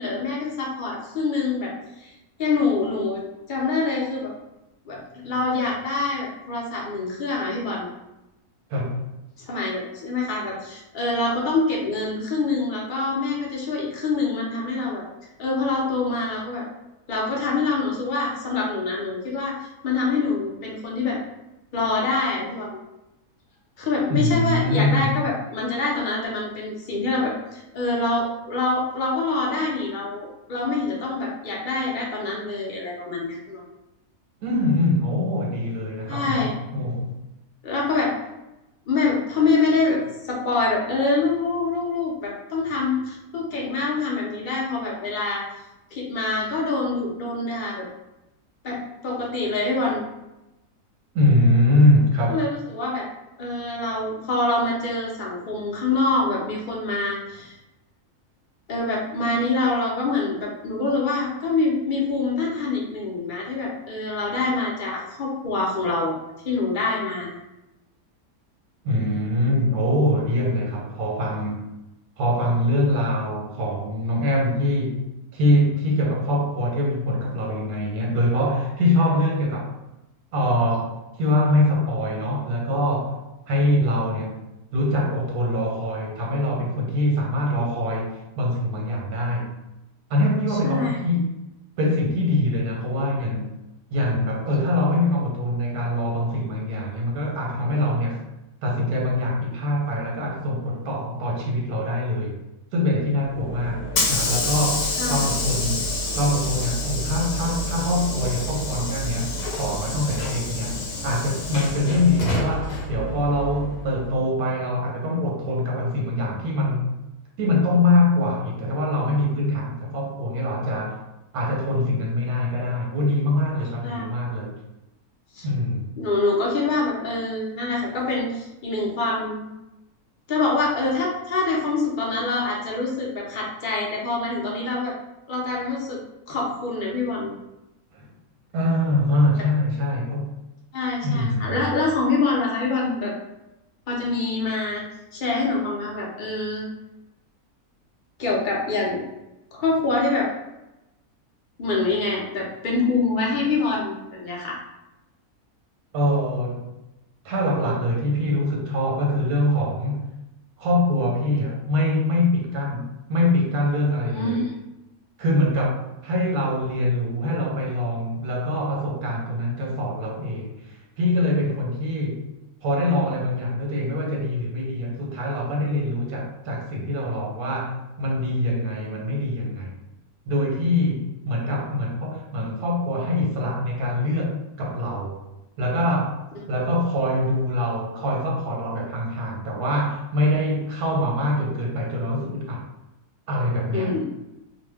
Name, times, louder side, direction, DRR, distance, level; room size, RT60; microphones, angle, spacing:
voice 1, 0.0-1.7 2.0-2.1 2.4-3.2 3.5-4.3 4.9-7.9 9.4-15.0 15.4-16.7 17.1-19.6 19.8-21.2 21.7-22.8 23.8-33.6 36.1-36.5 37.6-38.1 38.9-45.4 45.9-47.9 48.6-50.0 52.3-53.1 53.4-57.6 58.7-66.2 66.4-67.4 90.6-91.0 105.0-105.2 123.8-124.1 125.3-125.5 126.0-129.5 130.3-134.9 135.3-136.0 136.3-137.3 140.7-143.1 143.9-144.8 145.1-146.6 148.2-149.1 149.5-150.3 151.6-154.6 164.0-164.6 193.7-194.1, left 3 dB, 55° left, -2 dB, 0.6 m, -25 dB
voice 2, 8.7-9.0 24.1-25.2 34.4-37.1 51.1-52.4 68.8-71.7 72.2-75.0 75.3-79.7 80.3-83.2 83.5-84.5 84.7-89.5 90.1-91.3 91.8-93.6 93.9-98.2 98.6-102.4 102.7-105.9 106.1-116.9 117.4-121.0 121.3-124.6 125.4-125.9 137.9-138.1 138.5-140.3 141.0-141.6 155.9-156.7 157.2-160.0 160.6-164.4 165.2-172.2 172.6-179.7 180.3-185.2 185.6-186.2 186.5-192.7 193.3-194.1, left 1 dB, 90° right, 0 dB, 1.2 m, -23 dB
Hiss / Sliding door, 103.2-114.1, left 1 dB, 85° left, 1.1 m, -28 dB
2.5 x 2.1 x 3.3 m, 0.94 s
omnidirectional pair, 1.6 m